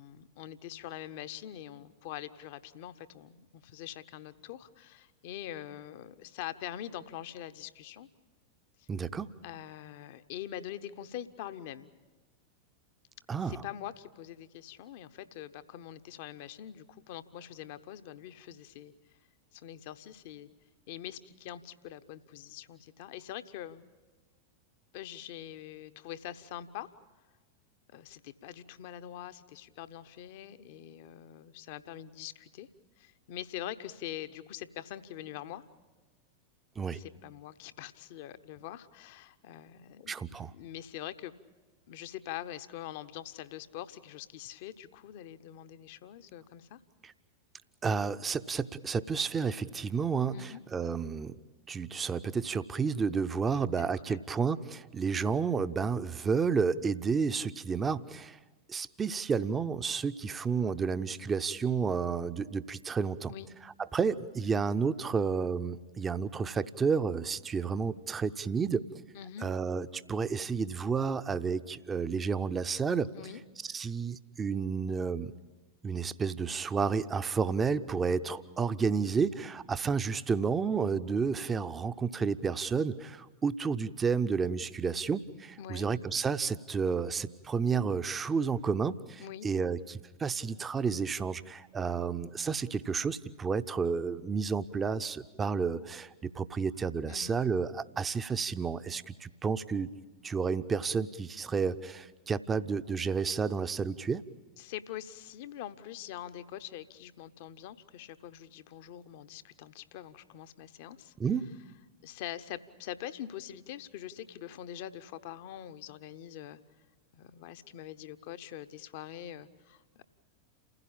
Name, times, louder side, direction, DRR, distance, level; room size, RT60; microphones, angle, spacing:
voice 1, 0.0-8.1 8.8-8.9 9.4-11.9 13.5-18.9 19.5-20.5 20.9-23.8 24.9-26.9 27.9-32.7 33.0-35.6 36.9-40.2 40.5-41.3 41.9-46.8 50.3-50.6 53.8-54.2 63.3-63.5 69.1-69.5 73.1-73.4 85.6-85.9 89.2-89.5 97.1-97.4 104.6-111.1 112.0-116.6 117.1-120.0, left 11 dB, 50° left, 12 dB, 0.9 m, -44 dB
voice 2, 8.9-9.3 13.3-13.6 36.8-37.0 40.1-40.5 47.0-47.1 47.8-51.4 51.7-58.4 58.7-63.3 63.9-68.8 69.4-73.1 73.6-75.3 75.8-99.9 100.2-104.2 111.2-111.5, right 5 dB, 20° right, 12 dB, 0.7 m, -31 dB
28.5 x 16.0 x 8.8 m, 1.3 s
figure-of-eight pair, 90°, 0 cm